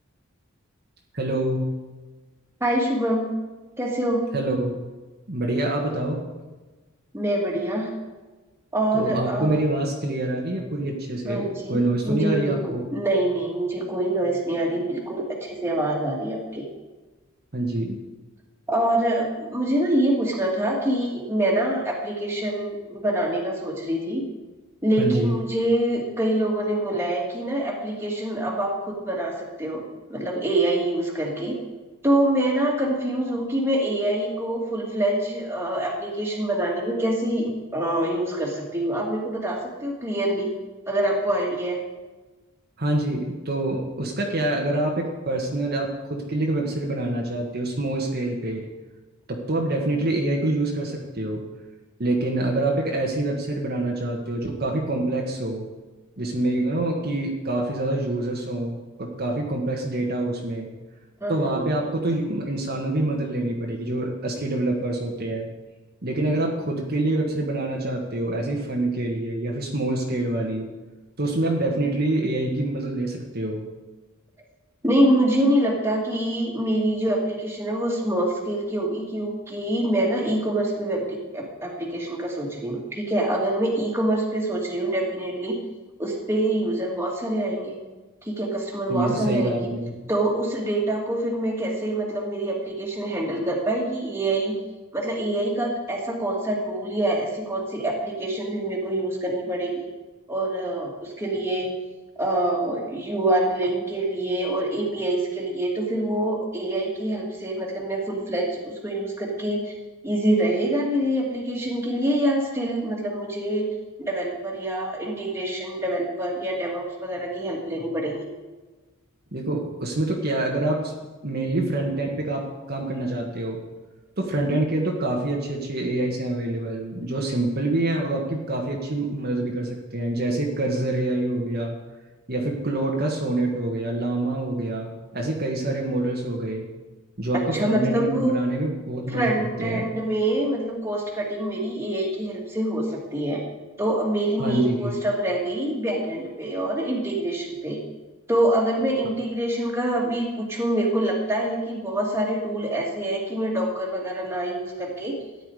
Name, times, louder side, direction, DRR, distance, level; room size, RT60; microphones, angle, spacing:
voice 1, 1.1-1.6 4.3-4.8 5.3-6.2 8.9-12.8 17.5-18.0 25.0-25.4 42.8-48.7 49.3-51.4 52.0-55.7 56.2-60.7 61.3-65.5 66.0-70.7 71.2-73.6 88.9-90.0 119.3-120.9 121.2-123.6 124.2-131.7 132.3-136.6 137.2-139.9 144.4-145.0, right 2 dB, 50° right, 0 dB, 1.6 m, -26 dB
voice 2, 2.6-3.3 3.8-4.3 7.1-7.9 8.7-9.6 11.3-11.8 12.0-16.6 18.7-24.2 24.8-29.3 29.6-29.8 30.1-31.6 32.0-37.4 37.7-40.5 40.9-41.8 61.2-61.7 74.8-85.6 86.0-87.7 88.2-89.7 90.1-94.5 94.9-99.9 100.3-101.7 102.2-109.7 110.0-113.7 114.0-118.2 137.5-138.4 139.1-143.4 143.8-147.8 148.3-155.2, right 1 dB, 10° right, -2 dB, 2.4 m, -25 dB
14.0 x 10.0 x 4.9 m, 1.2 s
head